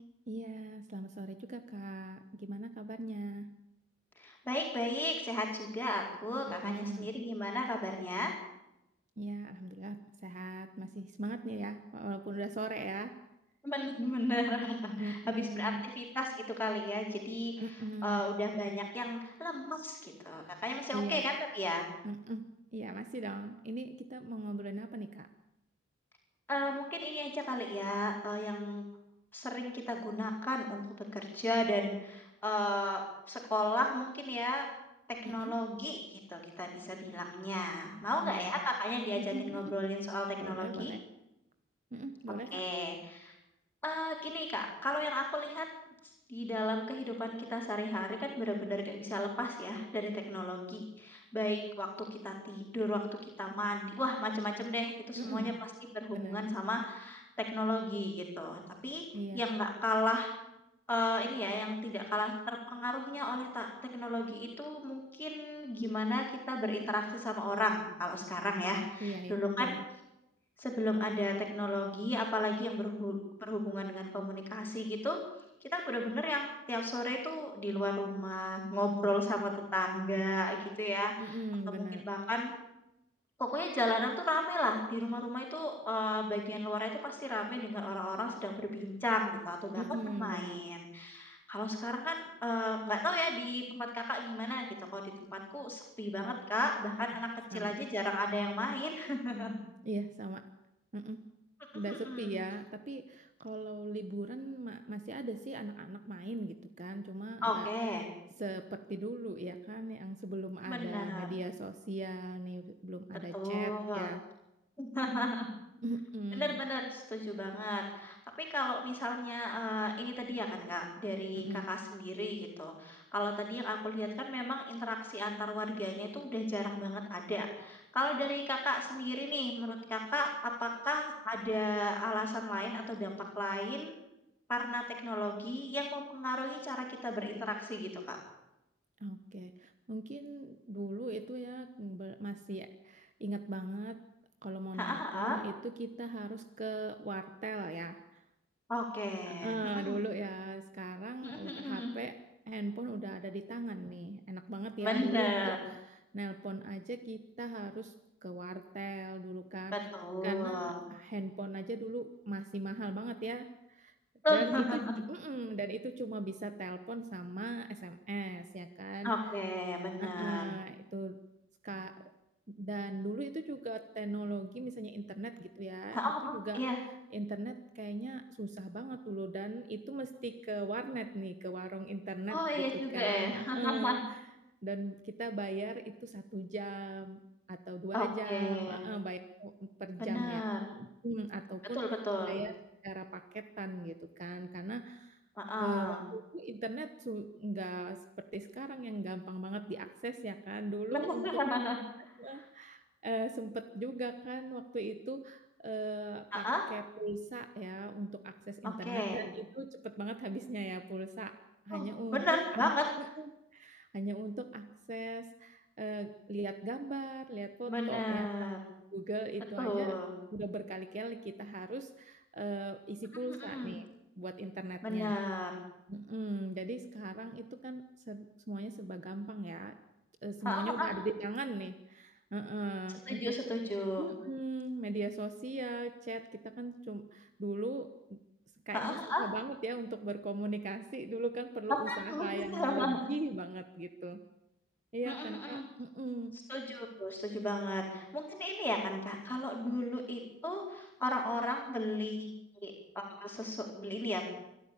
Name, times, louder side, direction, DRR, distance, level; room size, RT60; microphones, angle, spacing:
voice 1, 0.3-3.6 6.5-7.1 9.2-13.2 15.0-15.8 17.6-18.3 20.9-21.2 22.0-25.3 35.2-35.5 38.2-38.5 39.1-39.6 40.4-41.0 41.9-42.6 55.1-55.6 56.1-56.4 59.1-59.4 69.0-69.8 81.2-82.1 89.7-90.6 97.5-97.7 99.8-100.5 100.9-101.2 101.7-107.7 108.4-114.2 115.8-116.6 121.3-121.6 139.0-144.0 144.4-148.2 149.3-152.2 152.5-157.9 158.2-159.9 160.2-163.9 164.3-164.8 165.1-169.2 170.0-171.2 171.6-171.9 172.5-176.6 177.1-182.4 182.9-184.0 184.6-187.2 187.5-190.4 190.7-191.9 192.2-192.6 192.8-195.2 195.6-198.0 198.3-201.3 202.2-211.4 211.7-212.6 213.0-213.3 213.5-218.3 218.9-219.9 220.3-223.9 224.2-225.1 225.9-229.7 230.2-233.4 234.0-238.2 238.7-244.2 244.9-246.3, right 2 dB, 40° right, 10 dB, 1.0 m, -40 dB
voice 2, 4.2-8.3 13.6-17.8 18.0-21.9 26.5-28.8 29.3-34.7 35.1-40.9 42.5-43.3 43.8-45.7 46.3-59.0 59.3-60.3 60.9-63.7 63.9-69.8 70.6-75.2 75.6-81.4 81.7-82.5 83.4-99.6 101.7-102.3 107.4-108.0 110.7-111.4 113.3-114.1 114.8-115.5 116.3-130.3 130.6-133.9 134.5-138.2 144.7-145.4 148.7-150.0 151.2-151.9 154.8-155.6 159.7-160.8 164.2-165.0 169.0-170.4 175.9-176.8 182.3-184.0 187.9-188.8 190.0-190.7 191.7-192.4 195.4-196.0 200.9-201.8 202.0-202.4 206.3-206.6 208.6-209.2 211.7-212.8 217.7-218.6 219.6-220.1 223.2-223.7 224.8-225.5 230.4-230.9 233.1-234.1 238.7-239.3 241.9-243.1 245.0-245.7 246.5-252.3 252.6-254.3, left 1 dB, 10° left, 1 dB, 4.7 m, -35 dB
23.5 x 13.0 x 8.8 m, 0.86 s
head